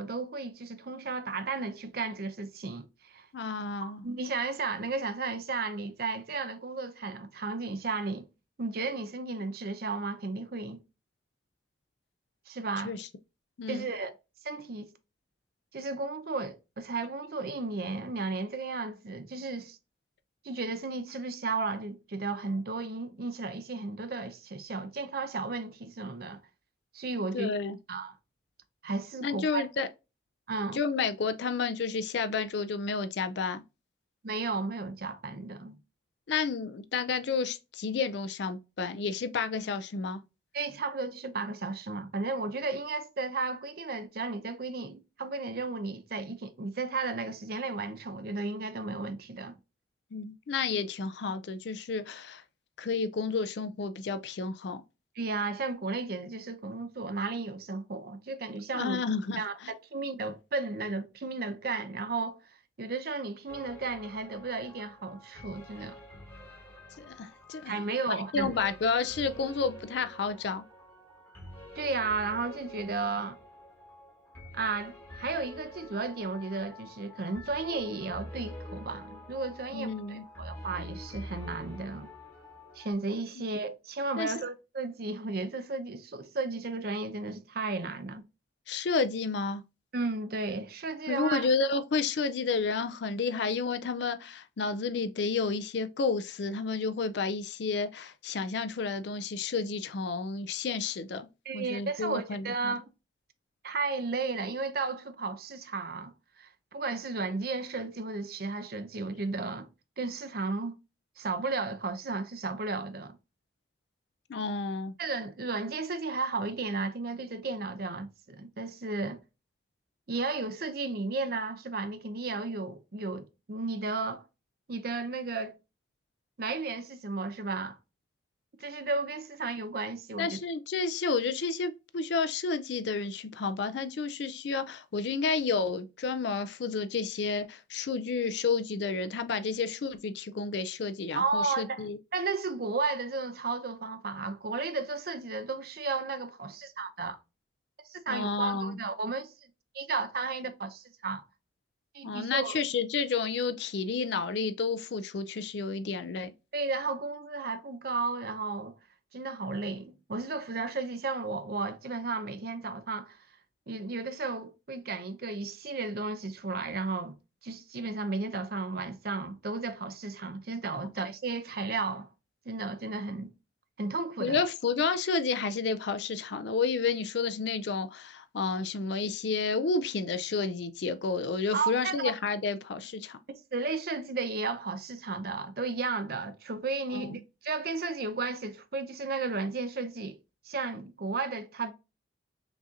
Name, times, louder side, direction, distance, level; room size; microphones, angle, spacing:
voice 1, 0.0-3.3 4.0-8.3 8.6-10.8 12.5-12.9 13.7-14.1 14.4-14.9 15.7-19.8 20.4-26.4 26.9-27.5 27.9-28.1 28.8-29.6 30.5-30.8 34.2-35.8 40.5-49.5 55.2-59.0 59.4-62.4 62.8-66.0 67.7-68.5 71.7-73.4 74.5-82.1 82.8-88.2 89.9-91.5 101.5-102.9 103.6-106.1 106.4-109.7 110.0-110.8 111.2-113.2 115.0-119.2 120.1-124.2 124.7-125.5 126.4-127.8 128.6-130.4 141.2-141.9 142.1-147.2 147.9-149.3 149.7-151.2 151.9-152.6 156.5-158.7 159.1-163.2 163.7-167.2 167.4-172.1 172.5-173.3 173.8-174.4 181.5-182.1 183.3-190.2 190.5-191.7, right 3 dB, 55° right, 0.5 m, -34 dB
voice 2, 3.3-4.0 12.8-13.1 13.6-13.9 27.3-27.8 29.2-29.9 30.7-33.6 36.3-40.2 50.1-52.4 52.8-54.8 58.7-59.7 67.0-67.7 68.1-70.6 79.7-80.2 84.2-84.3 88.7-89.6 91.1-101.3 101.5-102.8 114.3-114.9 130.2-142.0 148.1-148.8 152.0-156.3 174.2-183.2 186.9-187.2, left 4 dB, 65° left, 0.4 m, -31 dB
sound 1, 63.5-82.9, left 1 dB, 10° left, 1.2 m, -47 dB
6.0 x 2.7 x 2.4 m
head